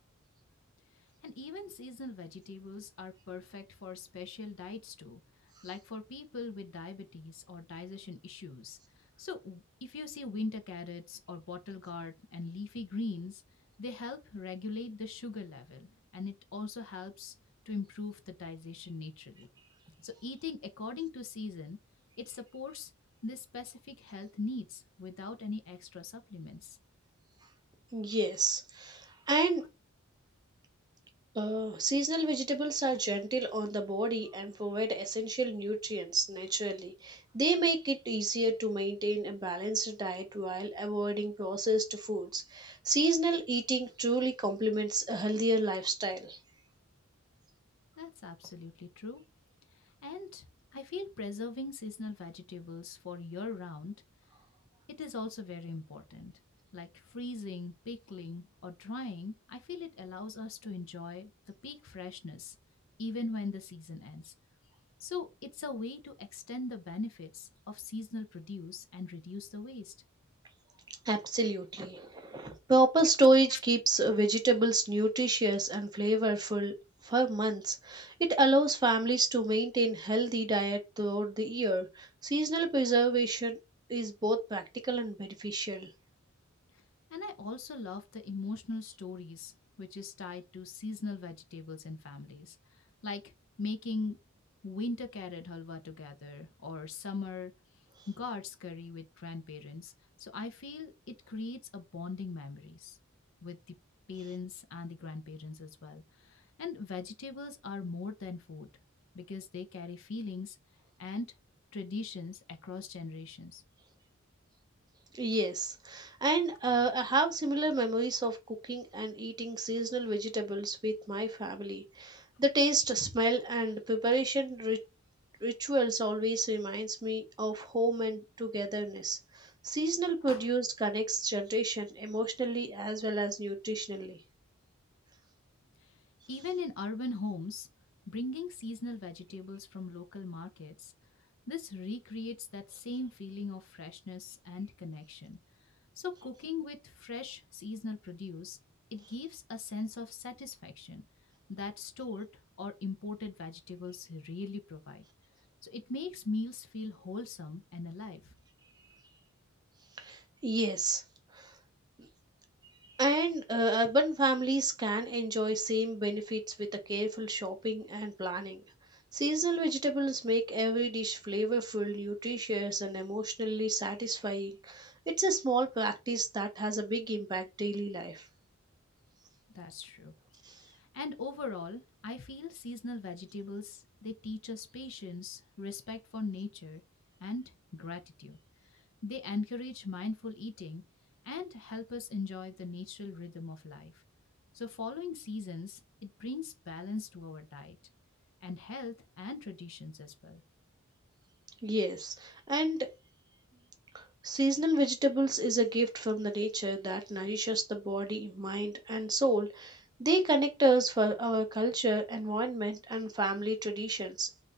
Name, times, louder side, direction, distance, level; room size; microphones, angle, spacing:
voice 1, 1.2-5.2 5.6-8.8 9.2-13.4 13.8-17.3 17.7-19.5 20.0-21.8 22.2-22.9 23.2-26.8 48.0-49.2 50.0-50.4 50.7-53.9 55.0-56.3 56.7-61.3 61.6-62.5 63.0-64.3 65.0-69.9 87.1-92.6 93.0-93.2 93.6-94.2 94.6-97.5 98.1-99.9 100.2-103.0 103.4-103.6 104.1-106.0 106.3-108.7 109.1-110.6 111.0-111.3 111.7-113.6 130.3-130.4 136.3-137.7 138.1-140.9 141.5-145.4 146.0-148.6 148.9-151.0 151.5-152.3 152.6-155.0 155.6-158.2 179.5-180.1 180.8-186.8 187.2-188.4 189.0-190.8 191.2-193.9 194.5-197.8 198.4-200.4, left 3 dB, 60° left, 0.5 m, -40 dB
voice 2, 27.9-29.6 31.3-46.4 71.1-76.7 77.0-83.6 83.9-85.9 115.1-118.4 118.6-124.8 125.4-134.2 160.0-161.0 161.3-161.5 163.0-168.6 169.1-174.9 175.2-178.3 180.4-180.6 201.6-202.9 203.9-214.3, right 2 dB, 20° right, 0.5 m, -30 dB
2.5 x 2.5 x 3.2 m
head